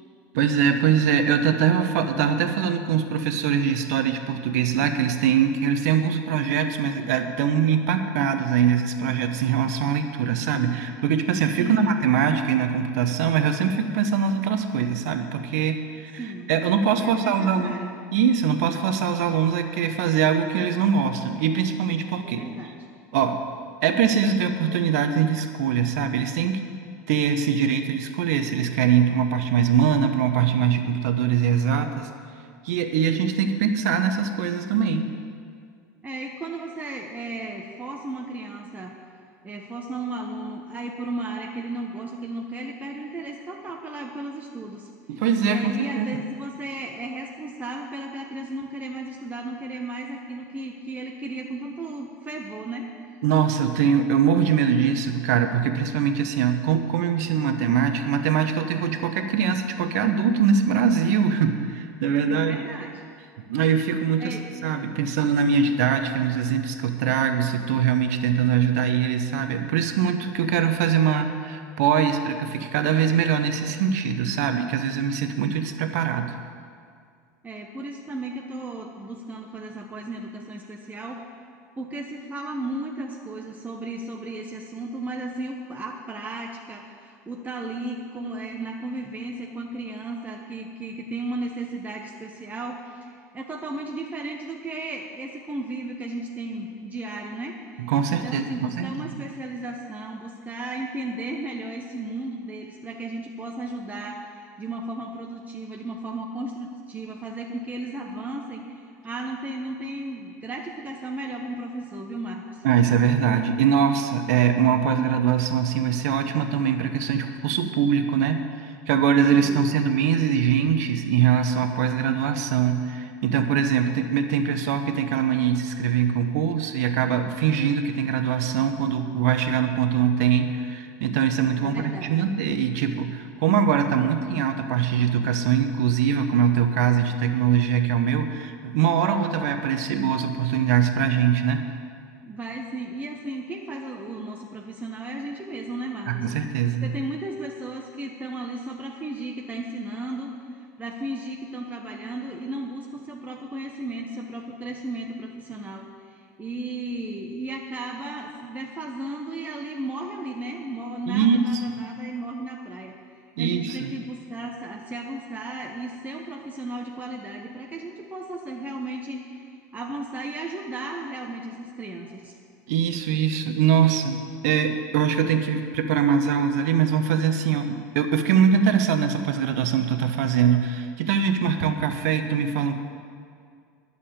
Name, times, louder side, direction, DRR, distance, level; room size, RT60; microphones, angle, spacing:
voice 1, 0.3-16.2 16.5-17.7 18.1-22.4 23.1-23.4 23.8-26.6 27.1-32.1 32.6-35.1 45.1-46.2 53.2-62.6 63.5-64.3 64.6-76.3 97.8-98.5 98.8-99.2 112.6-118.4 118.9-141.6 146.1-146.9 161.1-161.6 163.4-163.9 172.7-182.8, right 8 dB, 60° right, 8 dB, 1.0 m, -22 dB
voice 2, 11.6-11.9 16.2-16.6 17.0-18.0 22.2-22.8 36.0-39.0 39.4-44.9 45.4-52.9 62.2-63.0 64.2-64.4 77.4-81.2 81.8-112.6 119.3-119.6 131.5-132.2 142.2-146.3 146.8-150.3 150.8-155.9 156.2-163.0 163.4-172.3, right 2 dB, 15° right, 0 dB, 1.2 m, -34 dB
11.0 x 7.0 x 9.7 m, 2.2 s
figure-of-eight pair, 75°, 10 cm